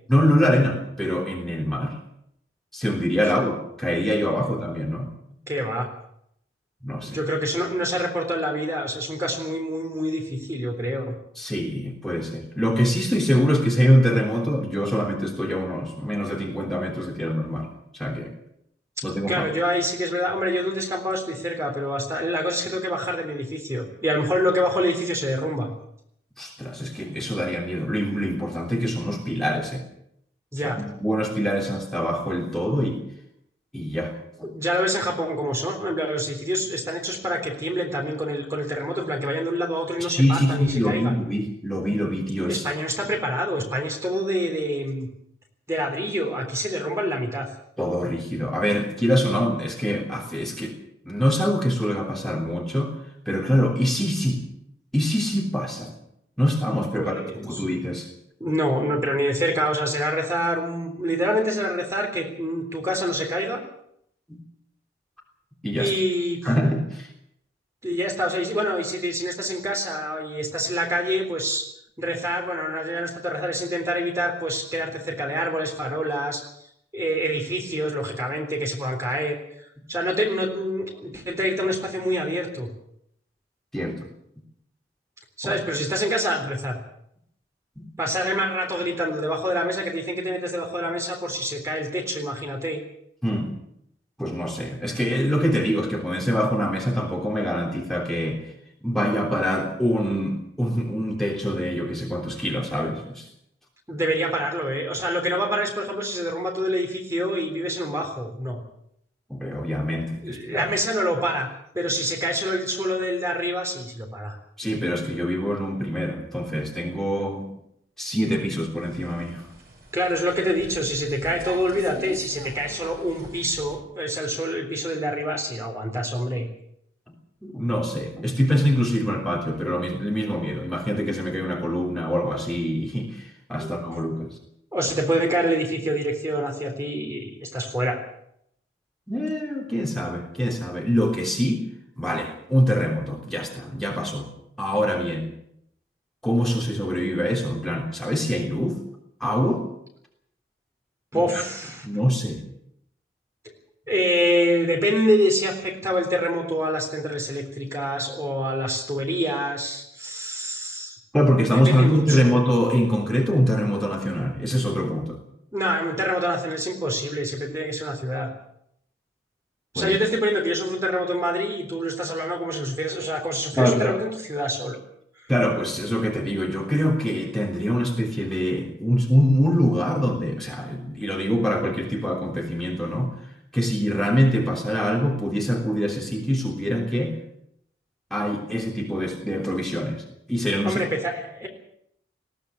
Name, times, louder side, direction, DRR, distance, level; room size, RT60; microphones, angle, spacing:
voice 1, 0.1-2.0 2.7-5.1 6.8-7.2 11.4-18.3 19.0-19.4 26.4-29.8 30.6-33.0 33.7-34.5 40.0-42.7 47.8-50.8 51.1-53.0 53.3-54.4 54.9-55.9 56.4-58.1 64.3-64.4 65.6-65.9 66.4-67.1 83.7-84.0 85.4-85.6 87.8-87.9 93.2-93.5 94.2-98.4 98.8-103.3 109.3-110.7 114.6-117.5 118.0-119.4 127.4-134.3 139.1-141.6 142.0-144.3 144.6-145.3 146.2-148.8 149.2-149.6 151.1-151.4 151.8-152.4 161.1-165.2 169.8-170.0 173.6-174.0 175.3-183.1 183.5-187.1 188.1-190.8, equal, ahead, -1 dB, 3.3 m, -24 dB
voice 2, 5.5-5.9 7.0-11.1 19.3-25.7 30.5-30.8 34.5-41.2 42.5-45.1 45.7-47.5 57.0-57.6 58.4-63.6 65.8-66.5 67.8-71.6 72.0-76.4 76.9-79.4 79.9-82.7 85.4-86.8 88.0-92.8 103.9-108.6 110.2-111.5 111.7-114.4 119.9-126.5 133.6-133.8 134.7-138.0 151.1-151.9 153.9-161.0 161.5-162.4 165.5-168.3 169.7-174.8 190.6-191.5, equal, 15° right, 3 dB, 3.6 m, -26 dB
sound 1, 118.8-123.8, right 1 dB, 55° right, 7.4 m, -42 dB
20.0 x 16.5 x 8.3 m, 0.73 s
head